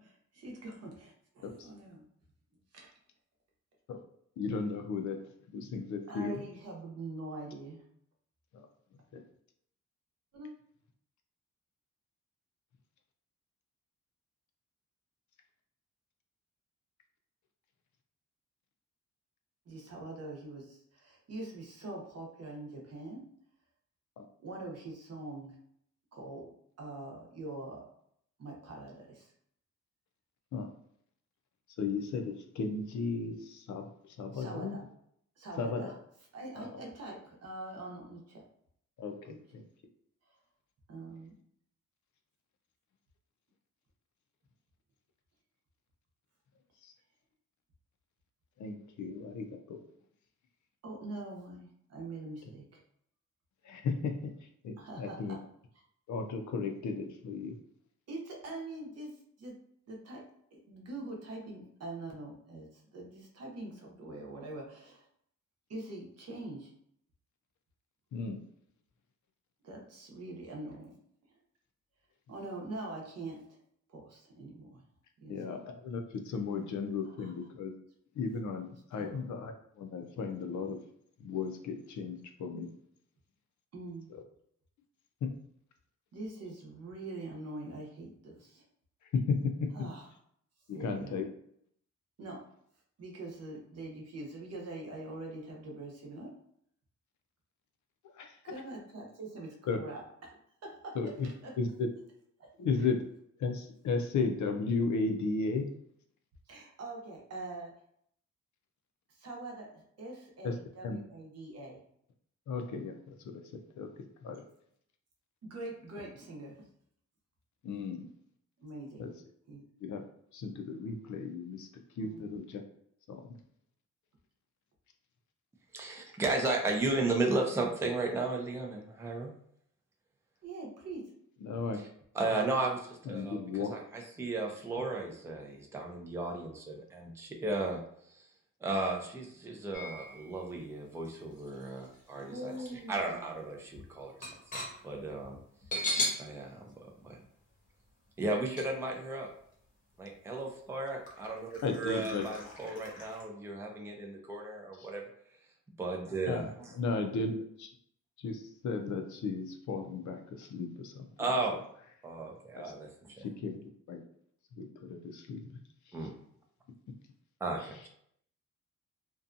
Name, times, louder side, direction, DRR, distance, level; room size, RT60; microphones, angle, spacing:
voice 1, 0.0-2.0 2.7-2.9 6.1-7.8 10.3-10.5 19.7-23.3 24.4-25.6 26.1-26.5 26.8-27.9 28.4-29.3 34.3-34.8 35.4-35.9 36.3-38.4 39.2-39.4 40.3-40.4 40.9-41.3 50.8-52.8 54.8-55.4 55.7-55.8 58.1-59.6 59.9-65.1 65.7-66.7 69.6-70.9 72.3-73.6 73.9-74.8 75.2-75.6 77.2-77.3 78.9-79.2 83.7-84.1 86.1-88.6 89.7-90.1 90.7-91.1 92.2-92.5 93.0-96.3 98.4-101.6 102.4-102.5 106.5-107.7 109.1-111.8 115.4-116.7 118.6-119.1 119.5-119.7 122.0-122.4 130.4-131.2 142.3-143.3, right 2 dB, 55° right, -1 dB, 0.7 m, -44 dB
voice 2, 4.4-5.2 5.5-6.4 8.5-8.7 9.1-9.2 24.2-24.3 30.5-30.7 31.8-33.9 34.2-34.8 35.6-35.9 36.6-36.7 39.0-39.6 46.8-46.9 48.6-49.8 53.6-54.3 54.6-55.4 56.1-57.6 68.1-68.4 75.3-77.7 78.2-80.8 81.2-82.7 85.2-85.3 89.3-89.4 90.7-91.2 98.2-98.4 99.7-99.8 101.0-101.1 101.6-101.9 102.6-103.0 103.4-105.6 110.4-110.5 110.8-111.0 112.5-113.4 113.8-114.4 117.6-118.1 119.0-119.1 119.8-120.0 120.3-121.7 122.0-122.6 123.1-123.2 131.4-131.8 133.1-133.7 151.6-152.2 154.8-154.9 156.3-156.5 156.7-157.7 158.2-161.1 162.5-162.7 163.2-163.6 163.9-164.0 164.6-165.5, left 4 dB, 70° left, 5 dB, 0.5 m, -35 dB
voice 3, 125.7-129.3 132.2-137.8 138.6-142.5 142.9-145.4 146.2-147.2 148.2-149.3 150.0-155.0 155.8-156.5 161.2-161.6 162.0-163.3 165.9-166.1 167.4-167.8, right 2 dB, 10° right, 1 dB, 0.3 m, -35 dB
sound 1, 139.7-140.5 141.0-142.7 143.1-143.2 143.6-146.2 146.6-146.7 148.6-148.7 149.5-149.6 150.2-150.3 151.1-153.2, left 1 dB, 25° left, 0.8 m, -38 dB
2.6 x 2.3 x 2.5 m, 0.69 s
wide cardioid pair, 165°, 31 cm